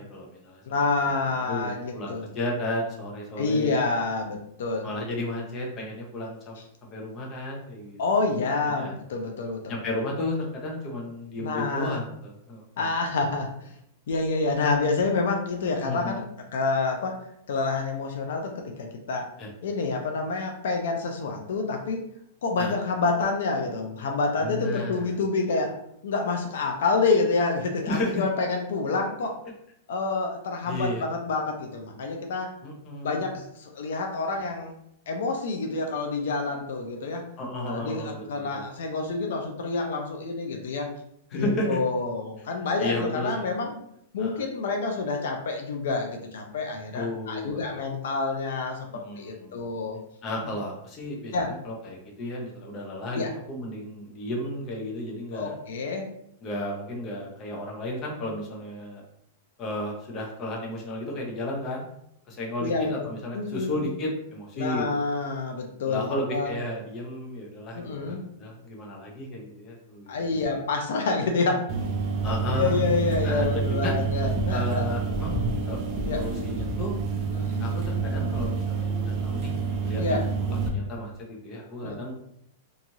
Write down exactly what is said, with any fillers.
Kalau misalnya Sabtu Nah, pulang gitu. kerja kan Iya, sore-sore, betul. malah jadi macet pengennya pulang sam sampai rumah kan kayak gitu. Oh iya, Jadinya betul betul betul. nyampe rumah tuh terkadang cuman diem-diem Nah, doang tuh, heeh. iya iya iya. Nah, biasanya memang gitu ya, Mhm karena kan, mhm. ke apa, kelelahan emosional tuh ketika kita Iya. ini, apa namanya, pengen sesuatu tapi kok Nah. banyak hambatannya gitu. Hambatannya tuh Bener. bertubi-tubi kayak nggak masuk akal nih gitu ya, gitu. Aku cuma pengen pulang kok, eee, terhambat Iya. banget-banget gitu. Makanya kita banyak Mhm. s lihat orang yang emosi gitu ya kalau di jalan tuh gitu ya, Heeh eee, heeh dia heeh, betul kena betul. senggol sedikit langsung teriak, langsung ini gitu ya, gitu. Kan banyak Iya tuh betul karena sih, memang heeh. mungkin mereka sudah capek juga gitu, capek akhirnya kena juga Betul. mentalnya, seperti Mhm. itu. Nah, kalau aku sih biasanya Ya. kalau kayak gitu ya, misalnya udah lelah gitu, Iya. aku mending diem kayak gitu, jadi nggak Oke. nggak mungkin nggak kayak orang lain kan kalau misalnya, eee, sudah kelelahan emosional gitu kayak di jalan kan, kesenggol Iya dikit iya, atau misalnya kesusul mhm. dikit emosi gitu. Nah, betul Kalau aku lebih kayak banget. diem, ya udahlah gitu, Mhm. udah gimana lagi kayak gitu ya, selalu Ah, gitu. iya, pasrah gitu ya. Iya Heeh, iya iya iya, nah dan bener juga, banget, heeh. eee, memang so Iya. solusinya tuh aku terkadang kalau misalnya udah tahu nih lihat Iya. jam, oh ternyata macet gitu ya, aku kadang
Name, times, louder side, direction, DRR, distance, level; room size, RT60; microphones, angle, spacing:
voice 1, 0.0-0.6 1.0-3.8 4.8-6.6 6.9-8.0 8.7-9.0 9.7-12.9 15.8-16.2 19.4-19.5 22.6-22.7 24.4-25.1 27.9-28.2 30.7-31.0 32.6-33.4 37.4-38.6 41.3-41.8 42.8-43.4 44.2-44.4 46.9-47.8 48.9-49.7 50.2-55.6 56.4-59.0 59.6-61.8 62.3-64.9 65.8-70.2 72.2-72.8 73.2-73.9 74.5-75.4 75.7-75.8 76.2-76.9 77.6-79.5 79.8-82.1, left 1 dB, 25° left, -1 dB, 0.6 m, -33 dB
voice 2, 0.7-2.2 3.4-4.9 8.0-9.8 11.4-12.0 12.8-13.7 14.1-16.2 16.5-17.1 17.5-19.2 19.6-22.0 22.4-25.7 26.0-29.3 29.9-32.5 33.0-34.8 35.1-37.2 37.6-40.9 41.3-43.8 44.1-50.0 51.3-51.5 53.1-53.3 55.3-56.0 62.6-63.1 63.3-63.9 64.6-66.5 67.7-68.2 70.1-71.6 72.6-74.9 76.1-76.2 77.3-77.8 80.0-80.3 81.8-81.9, left 3 dB, 70° left, 3 dB, 0.5 m, -28 dB
sound 1, 71.7-80.7, right 4 dB, 30° right, 0.4 m, -28 dB
3.0 x 2.4 x 2.6 m, 0.72 s
supercardioid pair, 170°, 0 cm